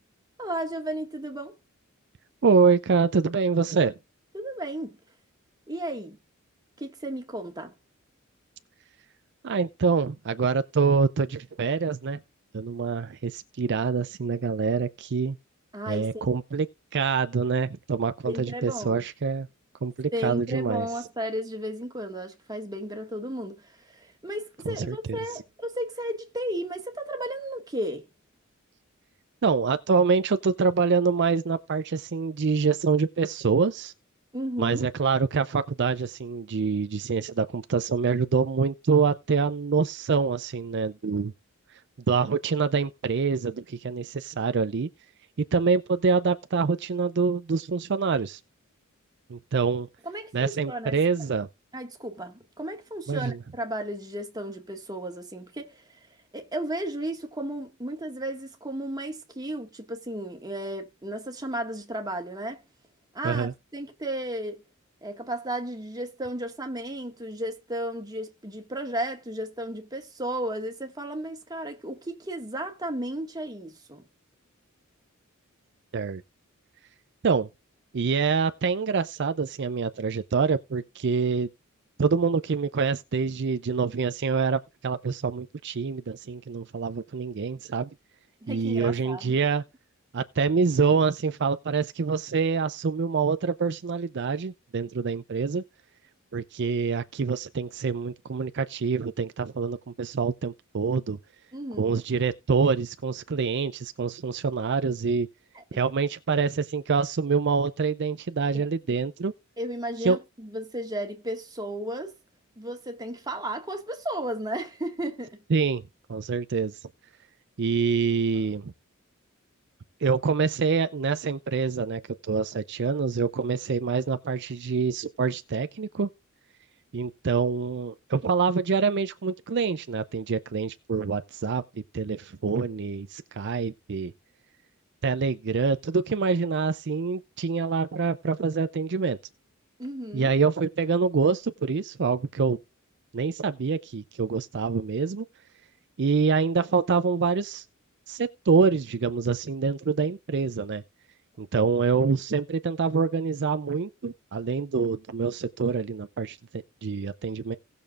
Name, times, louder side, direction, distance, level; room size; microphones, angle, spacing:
voice 1, 0.4-1.6 4.3-5.0 5.7-6.2 6.8-7.7 15.7-16.3 18.3-19.0 20.1-28.1 34.3-34.8 50.0-51.0 51.7-56.0 56.3-62.6 63.1-64.6 65.0-74.1 88.4-89.4 101.5-102.0 105.5-105.8 108.5-108.7 109.6-112.1 112.6-115.4 139.8-140.3, right 1 dB, 20° right, 1.8 m, -34 dB
voice 2, 2.4-3.9 9.4-12.2 12.5-15.4 15.9-16.7 16.9-19.5 19.8-20.9 24.7-25.2 29.4-33.9 34.6-41.3 42.1-44.9 45.5-48.4 49.3-49.9 50.3-51.5 53.1-53.3 63.2-63.5 75.9-76.2 77.2-77.5 77.9-81.5 82.0-87.9 88.5-89.6 90.1-95.6 96.3-101.2 101.8-105.3 105.7-109.3 110.0-110.2 115.5-115.8 116.1-116.9 117.6-118.7 120.0-126.1 126.9-131.6 131.9-134.1 135.0-139.2 140.1-142.6 143.1-145.3 146.0-147.7 148.1-150.8 151.4-157.6, right 5 dB, 55° right, 0.5 m, -26 dB
18.0 x 6.8 x 2.5 m
head